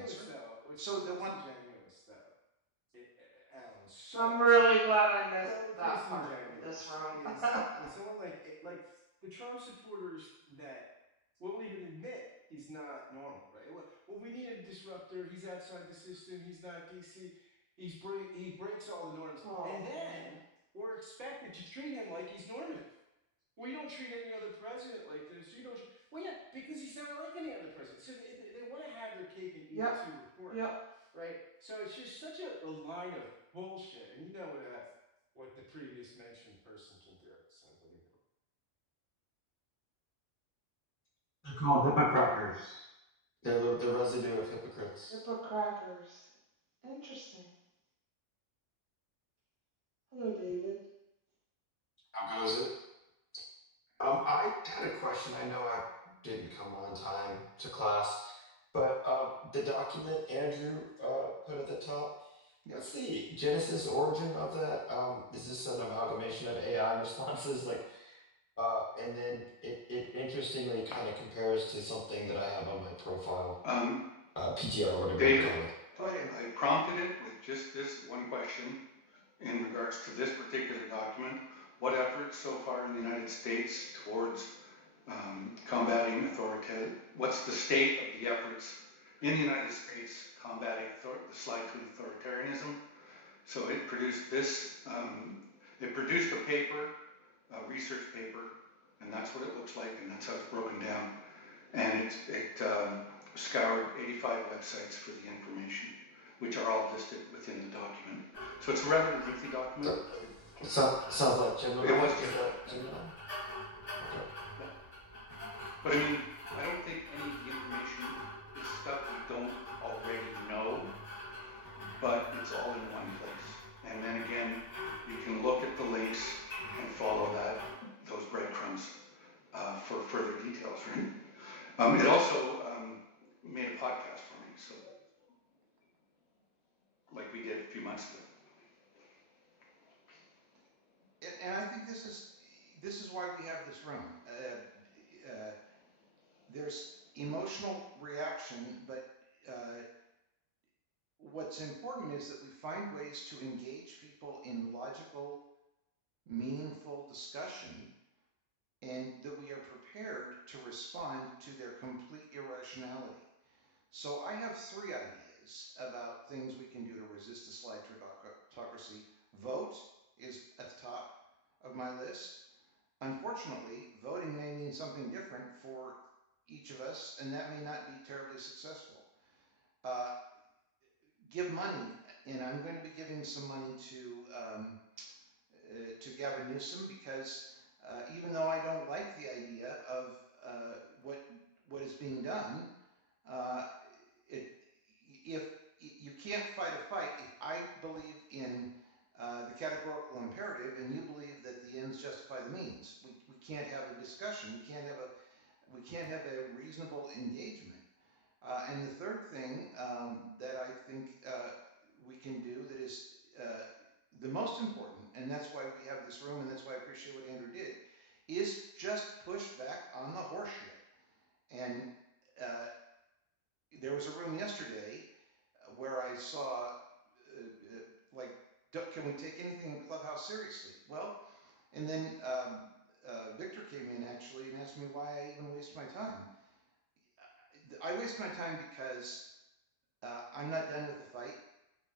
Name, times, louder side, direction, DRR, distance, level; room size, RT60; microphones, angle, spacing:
voice 1, 0.0-2.3 2.9-4.4 5.5-7.4 7.8-8.9 9.3-10.9 11.4-20.4 20.7-22.9 23.6-30.7 31.1-33.3 33.5-34.8 35.3-38.0, equal, 65° right, -6 dB, 1.0 m, -46 dB
voice 2, 0.8-1.3 62.7-62.8 76.0-76.4 141.2-144.7 144.9-145.5 146.5-146.8 147.1-149.0 149.4-149.8 151.2-155.4 156.3-157.9 158.8-163.2 163.9-169.0 169.3-169.8 170.2-171.0 171.6-172.3 173.0-175.9 176.5-179.0 179.8-180.1 181.2-185.1 185.6-191.4 191.7-192.7 193.2-194.0 194.3-194.4 195.0-195.4 195.8-207.8 208.4-211.5 211.9-213.0 213.3-213.7 214.1-220.7 221.5-221.8 222.4-222.7 223.7-225.0 225.6-226.7 227.2-227.8 228.1-228.3 228.7-232.6 233.0-236.2 237.2-239.2 240.0-241.3, right 3 dB, 90° right, -1 dB, 1.0 m, -42 dB
voice 3, 4.2-5.5 5.8-6.3 6.6-7.1 7.4-7.6 19.4-19.8 29.7-30.0 30.5-30.7 45.1-46.2 46.8-47.4 50.1-50.8, right 4 dB, 45° right, -6 dB, 0.4 m, -31 dB
voice 4, 41.4-42.9 43.4-45.2 52.1-52.7 53.3-53.5 54.0-55.8 56.1-58.4 58.7-62.1 62.8-68.2 68.6-73.5 74.4-75.6 109.8-109.9 110.6-112.0 112.3-113.1 114.1-114.2, equal, 20° left, -6 dB, 0.4 m, -34 dB
voice 5, 73.6-74.0 75.2-75.6 76.0-78.7 79.4-88.8 89.0-96.9 97.5-98.5 99.0-109.9 110.5-110.6 111.8-112.8 114.6-114.7 115.8-116.2 116.5-118.1 118.5-119.5 119.8-120.9 121.3-126.4 126.8-127.7 128.0-133.0 133.4-134.9 137.1-138.2 138.9-139.0 140.1-140.2, left 3 dB, 65° left, -2 dB, 0.8 m, -36 dB
sound 1, 108.3-127.7, left 1 dB, 35° left, 0.9 m, -45 dB
2.5 x 2.2 x 2.2 m, 0.88 s
omnidirectional pair, 1.3 m